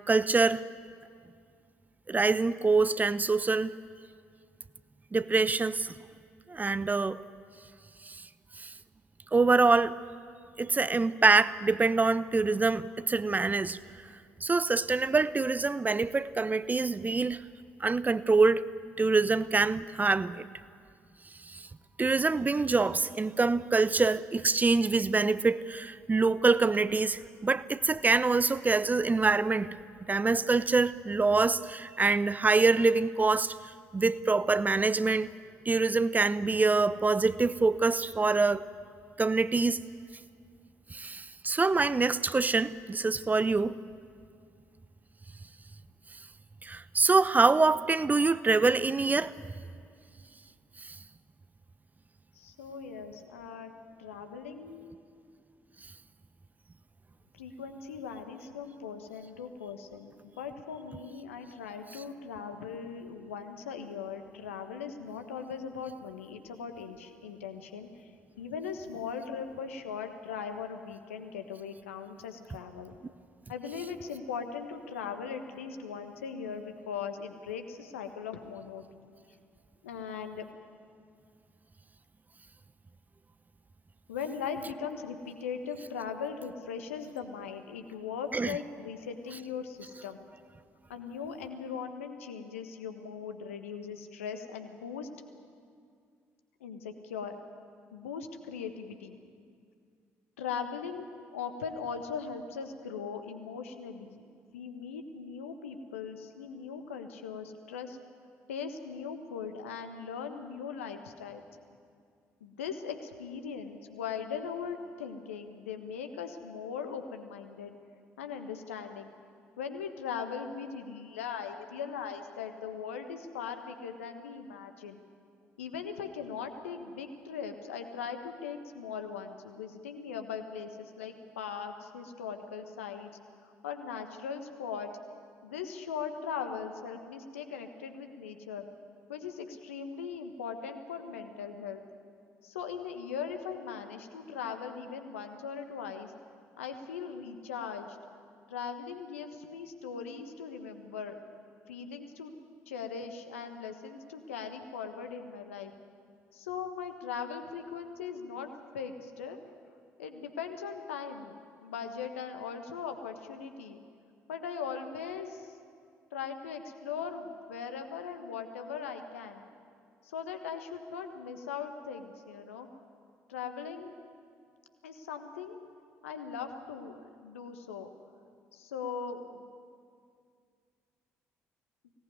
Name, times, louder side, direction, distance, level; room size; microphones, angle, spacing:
voice 1, 0.1-0.6 2.1-3.8 5.1-5.9 6.5-7.2 8.1-8.2 8.6-8.7 9.3-10.0 10.6-13.8 14.4-17.4 17.8-18.6 19.0-20.5 21.5-21.7 22.0-29.7 30.1-33.6 33.9-35.3 35.7-38.7 39.2-39.8 40.9-43.8 46.6-49.3 88.3-88.6, right 3 dB, 25° right, 0.7 m, -25 dB
voice 2, 52.3-53.7 54.0-54.9 57.3-68.1 68.4-72.9 73.5-79.1 79.8-80.5 84.1-90.2 90.9-95.1 96.6-97.4 97.9-99.2 100.4-101.0 101.3-104.2 104.5-108.0 108.5-111.4 112.4-117.7 118.2-119.1 119.6-125.0 125.6-133.1 133.6-134.9 135.4-138.6 139.1-141.8 142.4-146.1 146.6-148.0 148.5-151.2 151.7-152.3 152.7-155.7 156.3-159.4 160.0-163.8 164.3-165.6 166.1-169.5 170.0-172.7 173.3-173.9 174.8-175.6 176.0-177.9 178.5-179.5, left 6 dB, 80° left, 1.4 m, -39 dB
24.0 x 18.0 x 9.4 m
figure-of-eight pair, 50°, 7 cm